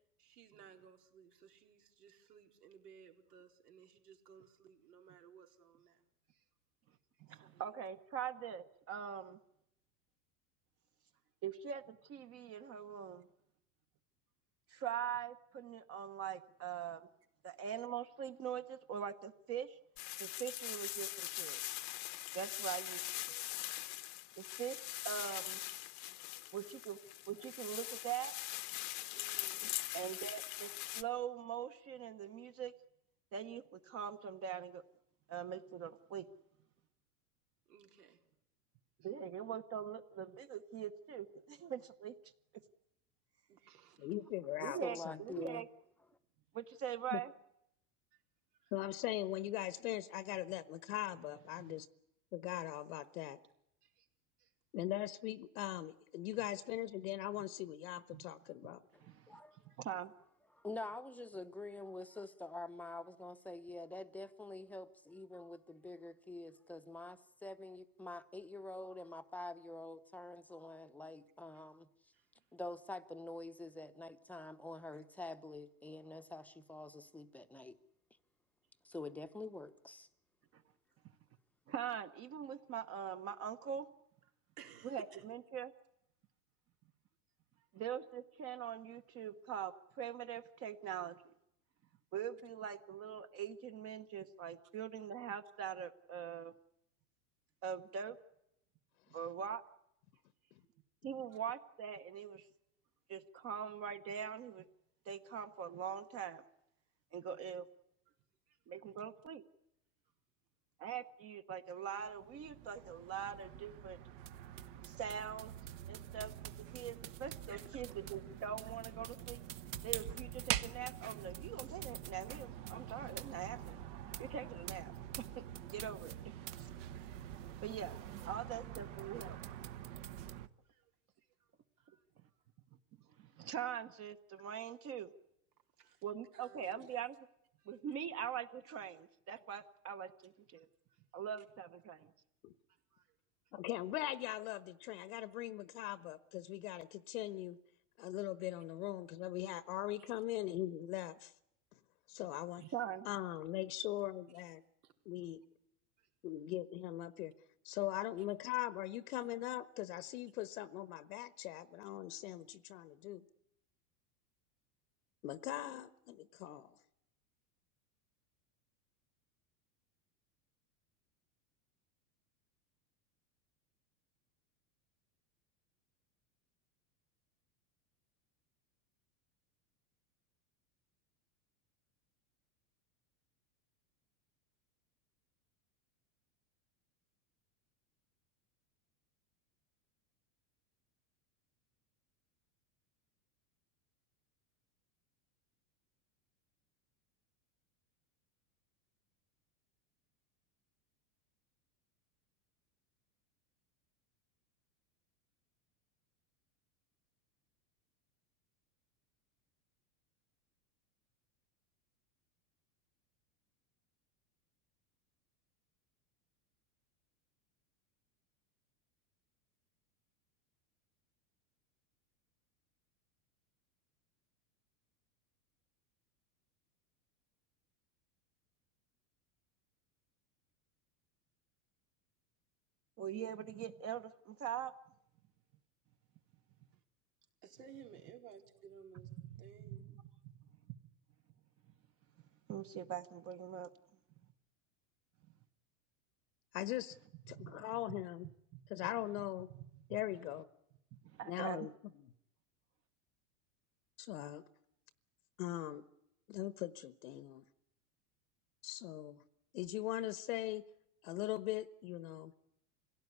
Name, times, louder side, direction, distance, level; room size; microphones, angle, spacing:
voice 1, 0.2-6.0 6.3-6.4 7.3-7.6 26.3-26.4 29.1-29.6 37.7-38.2 43.5-44.1 48.1-48.2 48.6-48.7 53.8-54.1 54.4-54.5 59.5-59.9 72.1-72.5 84.6-85.2 87.6-87.7 100.4-100.5 108.5-108.6 117.5-117.8 128.5-128.6 130.7-130.9 131.2-131.5 131.8-132.0 133.0-133.1 135.8-136.0 136.3-136.9 137.6-137.8 140.6-141.0 142.9-143.2 150.0-150.2 152.6-152.7 154.3-154.4 154.8-154.9 156.0-156.1 159.1-159.2 237.4-239.1 239.4-239.9, right 8 dB, 80° right, 4.6 m, -59 dB
voice 2, 7.3-9.4 11.4-13.3 14.7-17.0 17.4-19.8 20.2-21.6 22.3-23.0 23.3-23.4 24.4-25.6 26.5-27.0 27.3-28.3 29.9-32.7 33.3-34.8 35.3-36.3 39.0-42.1 44.6-45.7 46.5-47.3 51.6-51.7 58.1-58.2 59.0-59.4 59.8-60.1 80.5-80.6 81.7-83.9 84.8-85.7 87.7-91.1 92.1-96.5 97.6-98.2 99.1-99.6 101.0-102.4 103.1-104.6 105.1-106.4 107.1-107.7 108.7-109.4 110.8-114.0 114.8-115.5 115.9-116.3 116.7-119.4 119.8-123.8 124.2-124.9 125.2-126.1 126.5-126.7 127.6-128.0 128.3-129.4 133.2-135.1 136.0-137.3 137.7-140.7 141.1-142.1 152.7-153.1 233.0-234.7 239.3-239.8 240.7-240.8 242.5-243.7 247.4-247.6 249.5-249.8 250.9-251.7, right 9 dB, 30° right, 1.2 m, -43 dB
sound 1, 20.0-31.0, left 18 dB, 40° left, 0.9 m, -42 dB
voice 3, 44.0-45.2 47.1-47.2 48.7-51.9 52.3-53.4 54.7-58.8 142.4-142.5 143.5-147.6 148.0-151.3 152.1-152.6 153.0-154.6 155.1-155.4 156.2-157.3 157.6-163.2 165.2-166.7 246.5-247.0 247.3-248.3 248.7-249.5 249.9-250.5 251.3-251.7 254.0-254.4 255.4-255.8 256.3-257.4 258.6-259.2 259.5-260.7 261.0-262.3, left 15 dB, 70° left, 1.2 m, -40 dB
voice 4, 44.6-45.7 58.9-59.6 60.5-71.9 72.5-77.8 78.8-80.1, left 2 dB, 5° left, 0.9 m, -47 dB
sound 2, 112.0-130.5, right 12 dB, 50° right, 1.2 m, -45 dB
26.0 x 17.0 x 9.7 m
supercardioid pair, 140°, 45 cm